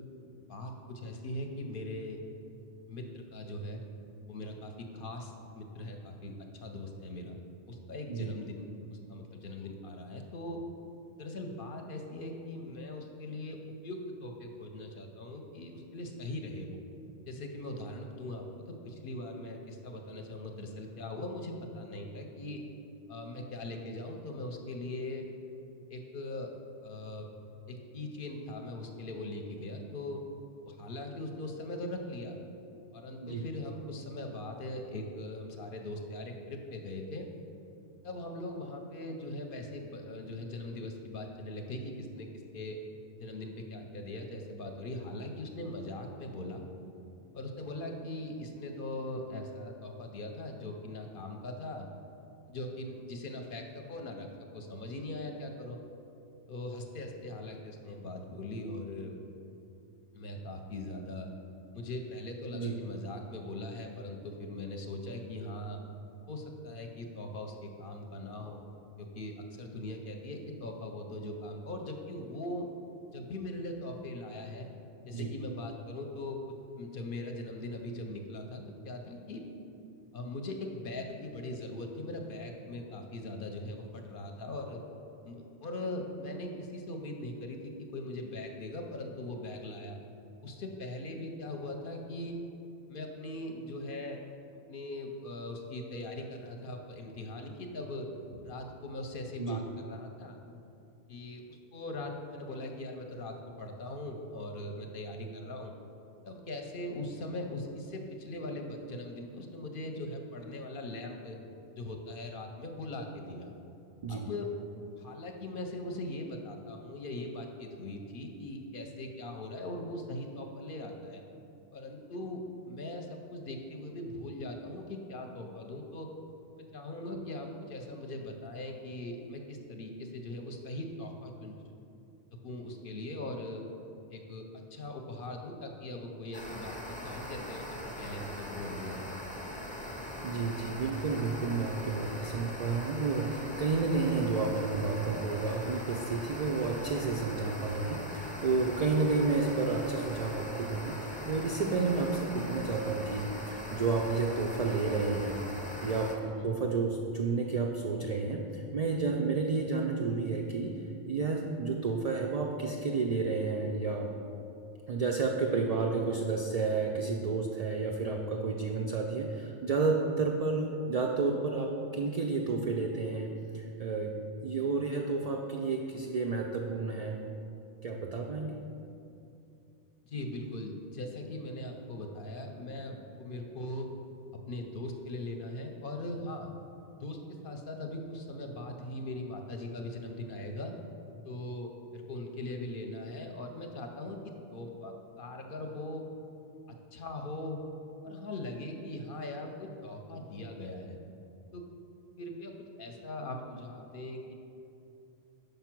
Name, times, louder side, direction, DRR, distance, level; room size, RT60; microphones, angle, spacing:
voice 1, 0.5-2.2 2.9-3.8 4.3-7.4 7.7-10.6 11.2-13.6 13.8-16.8 17.3-22.6 23.1-25.3 25.9-26.5 26.8-27.3 27.7-30.2 30.7-32.4 32.9-37.3 38.0-42.8 43.2-46.6 47.3-51.9 52.5-54.3 54.5-55.8 56.5-59.2 60.1-61.3 61.7-65.8 66.3-68.6 69.0-72.7 73.1-74.7 75.1-76.4 76.8-79.4 80.1-84.8 85.2-90.0 90.4-92.3 92.9-94.2 94.7-98.1 98.4-100.4 101.1-101.4 101.7-105.7 106.2-111.4 111.8-113.5 114.1-114.5 115.0-121.2 121.7-122.4 122.7-126.1 126.6-131.5 132.4-133.6 134.1-139.2 156.2-156.5 180.0-183.9 184.5-186.5 187.0-190.7 191.2-194.2 194.5-196.0 196.9-197.6 198.0-201.0 201.5-201.6 202.2-202.5 202.8-204.3, left 1 dB, 55° left, 3 dB, 0.7 m, -40 dB
sound 1, 136.3-156.2, left 1 dB, 15° left, 0.3 m, -41 dB
voice 2, 140.2-155.4 155.8-156.1 156.4-160.7 161.1-164.1 164.9-177.2 177.8-178.6, right 4 dB, 85° right, 1 dB, 0.3 m, -31 dB
5.3 x 4.6 x 5.9 m, 2.7 s
omnidirectional pair, 1.2 m